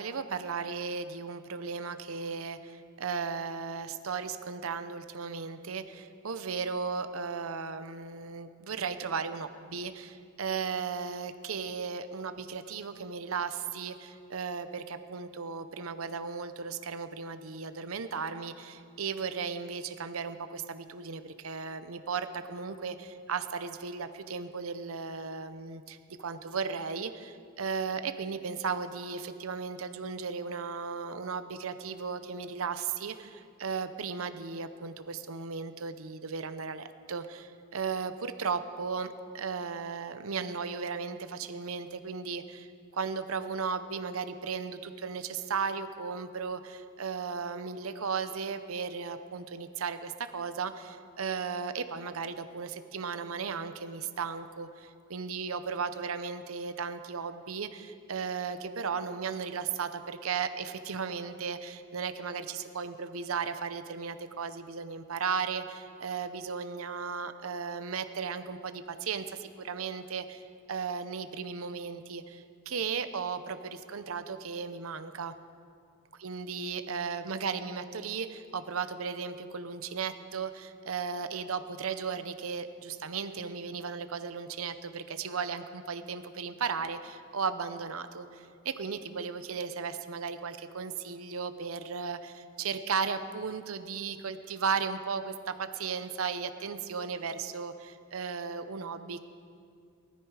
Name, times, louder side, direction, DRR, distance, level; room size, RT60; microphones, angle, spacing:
voice 1, 0.0-75.3 76.2-99.2, right 5 dB, 70° right, 10 dB, 0.7 m, -36 dB
19.0 x 13.0 x 4.8 m, 2.4 s
head